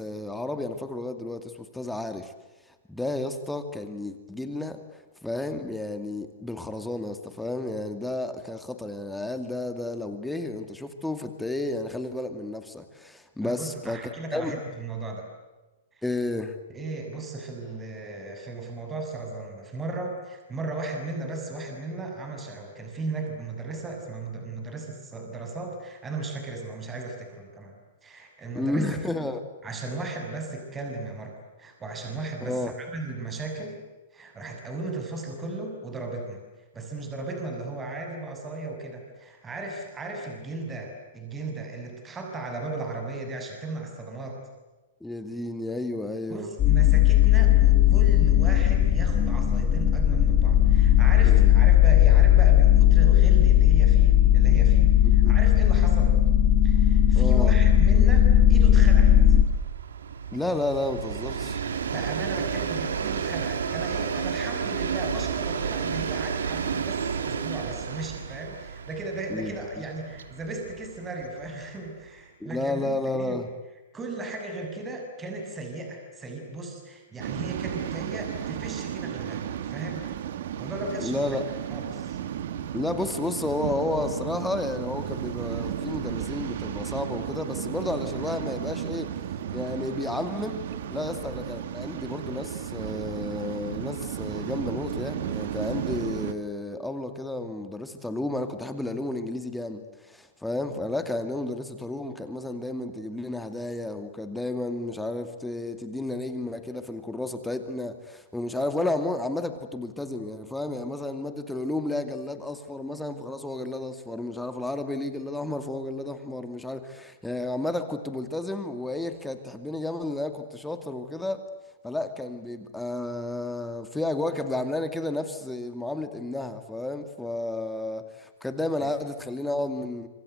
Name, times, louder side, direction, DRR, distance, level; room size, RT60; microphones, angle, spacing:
voice 1, 0.0-2.3 2.9-4.8 5.2-14.5 16.0-16.6 28.6-29.4 32.4-32.7 45.0-46.5 51.2-51.6 55.0-55.4 57.2-57.6 60.3-61.6 69.3-69.5 72.4-73.5 81.0-81.5 82.7-89.1 89.5-90.6 90.9-121.5 121.8-130.1, left 2 dB, 5° left, 7 dB, 2.4 m, -32 dB
voice 2, 13.4-15.3 15.9-16.0 16.7-27.7 28.0-28.9 29.6-31.3 31.6-33.7 34.1-36.4 36.7-44.4 46.3-56.2 56.6-59.4 61.9-73.4 73.9-80.1 80.6-81.4 81.7-82.2, right 2 dB, 15° right, 2 dB, 6.3 m, -36 dB
sound 1, 46.6-59.4, left 11 dB, 25° left, 3.3 m, -17 dB
Train, 53.8-54.0 54.3-54.4 54.7-72.1, right 7 dB, 90° right, 2.7 m, -32 dB
Waves surf, 77.2-96.3, right 10 dB, 65° right, 2.2 m, -34 dB
26.5 x 26.0 x 8.1 m, 1.1 s
hypercardioid pair, 140°, 0 cm